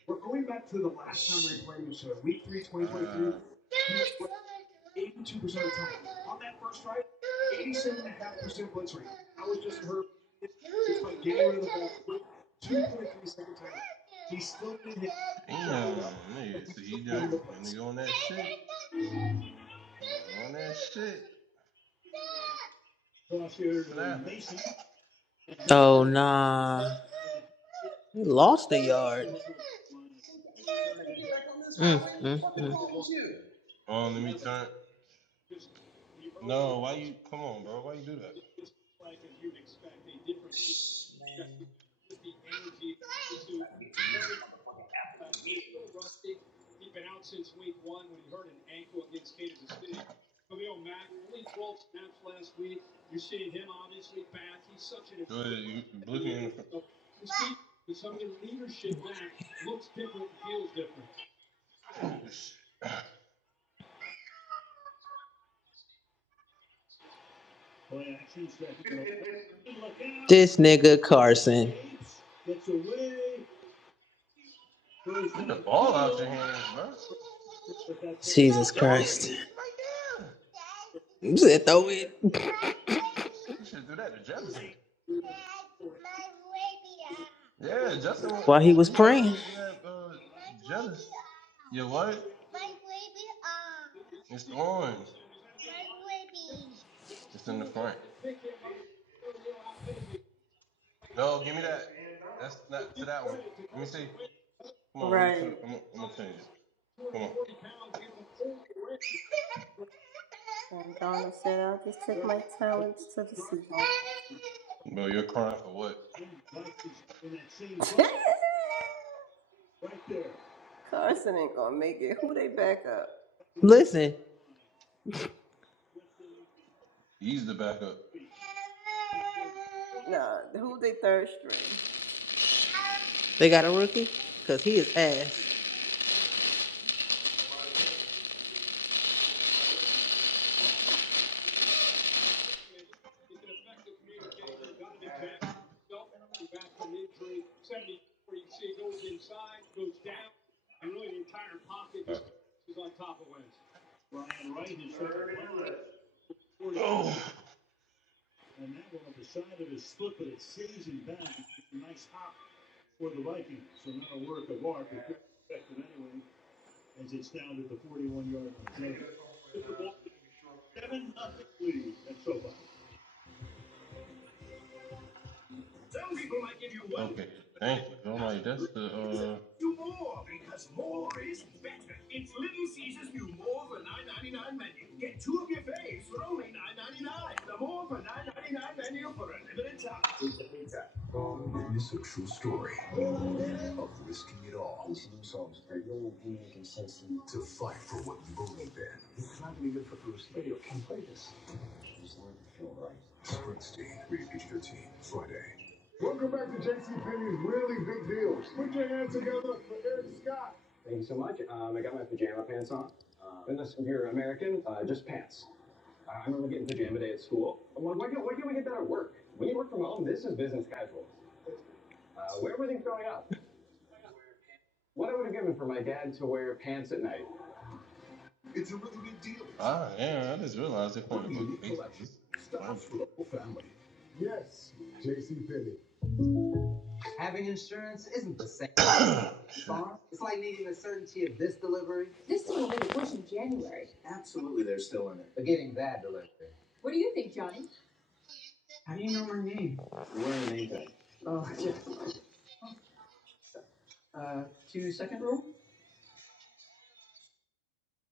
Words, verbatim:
We're going back to the last time I played this show, week three, twenty twenty-three. eighty-two percent of the time. On that first try, eighty-seven point five percent blitz rate. I was just hurt. It's like getting rid of the ball with two point three second time. He still didn't hit. Damn, nigga. So he just nigga on that shit. On that shit. Oh, nah. He lost a yard. Mm, mm, mm. Oh, let me turn. No, why you? Come on, bro. Why you do that? He's been out since week one when he hurt an ankle against Kansas City. Khalil Mack, only twelve snaps last week. You're seeing him obviously back. He's such an important. Some of the leadership back looks different, feels different. This nigga Carson. Gets away. Get the ball out your hands, bro. Jesus Christ. You said throw it. You should do that to Jefferson. Yeah, Justin. While he was praying. Yeah, uh, jealous. You what? It's orange. It's in the front. No, give me that. That's not to that one. Let me see. Come on, right. I'm, I'm, I'm gonna change it. Come on. And Donna said, I'll just take my talents to the Super Bowl. Bro, you're crying for what? Carson ain't gonna make it. Who they back up? Listen. He's the backup. Nah, who they third string? They got a rookie? Because he is ass. Goes inside, goes down, and really the entire pocket is on top of Wentz. Brian Wright is oh. And that one on the side of his foot, but it saves him back. It's a nice hop for the Vikings. So not a work of art, but effective anyway, as it's down to the forty-one yard line. seven nothing lead at SoFi. Some people might give you one. Okay. Thank you. I'm like, that's the, uh... You more, because more is better. It's Little Caesars new more for nine ninety-nine menu. Get two of your faves for only nine ninety-nine. The more for nine ninety-nine menu for a limited time. Pizza, pizza. This is a true story of risking it all to fight for what you believe in. It's not going to be good for Bruce Lee. You can't play this. Just let it feel right. Springsteen, rated P G thirteen, Friday. Welcome back to JCPenney's Really Big Deals. Put your hands together for Eric Scott. Thank you so much. Um, I got my pajama pants on. Uh, unless you're American, uh, just pants. Uh, I remember getting pajama day at school. I'm like, why can't, why can't we get that at work? When you work from home, this is business casual. Uh, where were things growing up? What I would have given for my dad to wear pants at night. It's a really big deal. Ah, yeah, I just realized they put the collection. Stops for the whole family. Yes, JCPenney. Having insurance isn't the same. It's like needing the certainty of this delivery. This one will be pushed in January. Absolutely, they're still in it. But getting that delivery. What do you think, Johnny? How do you know my name? We're in a name tag. Oh, yeah. Uh, two second row?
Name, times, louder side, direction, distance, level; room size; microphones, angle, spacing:
voice 1, 0.1-3.4 5.0-5.9 6.3-7.0 7.7-9.1 9.4-10.0 11.3-11.4 12.1-12.2 12.6-12.9 13.6-13.7 14.3-15.1 15.7-16.1 17.1-17.4 18.9-19.8 23.3-24.6 25.6-26.9 28.1-29.4 29.9-30.1 31.8-33.0 36.2-36.5 39.0-39.2 39.4-39.5 40.3-40.4 41.4-41.5 42.5-42.6 42.8-42.9 43.5-43.6 46.2-46.3 47.0-48.0 48.3-48.4 48.7-49.0 49.4-49.5 49.8-50.0 50.5-51.1 51.3-52.8 53.1-55.3 56.1-56.8 57.2-57.5 57.9-60.9 67.9-69.0 69.7-72.0 72.5-73.4 75.1-75.5 76.0-76.2 77.9-79.4 81.2-83.6 84.4-84.7 85.1-85.3 85.8-86.0 87.8-87.9 88.5-89.6 96.5-96.6 97.1-97.2 97.5-97.7 98.2-98.6 99.2-100.2 103.0-103.4 103.7-103.9 104.6-104.7 106.0-106.1 107.0-107.4 107.8-107.9 108.4-109.0 112.1-112.3 113.4-113.5 116.5-116.9 117.2-117.8 119.8-120.4 123.6-124.1 125.1-125.3 126.2-126.3 129.9-130.0 133.4-134.1 134.4-135.4 142.8-142.9 144.1-144.5 144.8-144.9 145.2-145.4 145.9-146.0 146.5-147.4 147.7-148.0 148.3-150.3 150.8-152.2 152.8-153.1 154.1-155.1 156.6-156.8 158.6-158.8 159.2-161.3 161.7-162.3 163.0-163.6 163.9-165.2 165.5-165.6 166.0-166.2 167.0-169.0 169.5-169.9 170.8-171.3 171.6-172.5 173.9-174.2 174.5-175.1 175.5-175.6 175.9-177.1 178.6-178.7 179.6-190.9 191.1-201.7 202.2-202.3 202.6-202.9 203.2-205.5 206.0-210.5 210.9-212.9 213.2-215.5 216.1-219.1 219.4-221.0 221.5-221.6 222.2-223.4 225.0-227.8 228.1-229.5 231.1-231.9 232.3-233.1 233.3-233.6 234.1-235.8 236.0-238.4 239.7-246.3 246.8-247.7 248.9-250.9 251.2-252.1 252.6-252.7 254.1-255.5, left 4 dB, 10° left, 0.4 m, -31 dB
voice 2, 1.0-1.7 2.3-2.6 30.3-33.4 40.5-41.7 43.5-44.3 44.7-46.1 72.8-72.9 74.4-74.5 95.6-95.9 101.4-101.7 137.0-137.4 143.5-143.6 144.4-144.5 147.8-147.9 149.0-149.1 151.4-151.5 160.0-160.1 161.2-161.6 164.0-164.2 172.4-174.0 175.1-175.5 190.0-190.4 192.8-193.1 201.8-201.9 205.6-205.7 222.2-222.4 252.0-252.1 253.4-253.5 254.8-254.9 256.2-256.7 257.0-257.1, right 2 dB, 85° right, 1.2 m, -39 dB
voice 3, 2.8-3.4 3.7-5.0 5.6-6.3 6.7-6.8 7.2-8.6 9.0-9.9 10.6-12.0 12.7-13.1 13.6-19.3 20.0-21.3 22.1-22.7 23.7-24.8 25.6-26.1 26.8-28.0 28.7-29.8 30.2-30.4 30.6-31.4 33.9-34.7 36.4-38.3 42.5-42.7 43.0-43.4 43.9-44.4 49.7-50.1 51.5-51.6 55.3-56.5 57.3-57.5 58.1-58.2 61.8-63.1 64.0-65.2 75.0-77.9 78.5-80.9 81.2-81.4 82.5-84.7 85.2-85.7 86.0-87.3 87.6-92.2 92.5-93.9 94.3-95.1 95.6-96.8 97.3-98.0 101.1-101.9 102.4-103.4 103.7-104.1 104.9-106.5 107.1-107.4 109.0-109.6 109.9-111.5 112.0-112.8 113.7-116.0 116.5-117.2 118.7-118.9 122.2-122.3 127.2-128.0 128.3-130.2 132.6-133.2 135.7-136.3 136.8-136.9 140.8-140.9 143.4-143.5 144.6-144.7 145.0-145.1 145.4-145.6 146.1-146.4 146.8-146.9 147.2-147.4 150.8-150.9 152.1-152.2 156.7-157.4 177.0-179.4 223.9-224.1 229.6-232.1 232.6-233.0 238.8-239.8 248.3-248.8 249.1-249.3 251.9-252.0 252.5-252.6, right 9 dB, 35° right, 0.8 m, -36 dB
voice 4, 68.6-70.0 98.6-99.2 101.0-101.2 101.6-102.6 137.4-138.6 139.2-140.3 144.1-145.3 154.9-155.8 164.8-165.1 168.7-171.4, right 2 dB, 70° right, 4.1 m, -45 dB
voice 5, 105.0-105.6 110.7-113.8 117.8-119.3 120.9-123.1 130.0-131.8 140.6-141.3 150.1-150.2 205.9-206.1 224.1-224.3, right 9 dB, 55° right, 0.5 m, -31 dB
sound 1, 131.5-142.6, left 3 dB, 85° left, 0.8 m, -30 dB
14.0 x 8.7 x 2.9 m
figure-of-eight pair, 90°, 0 cm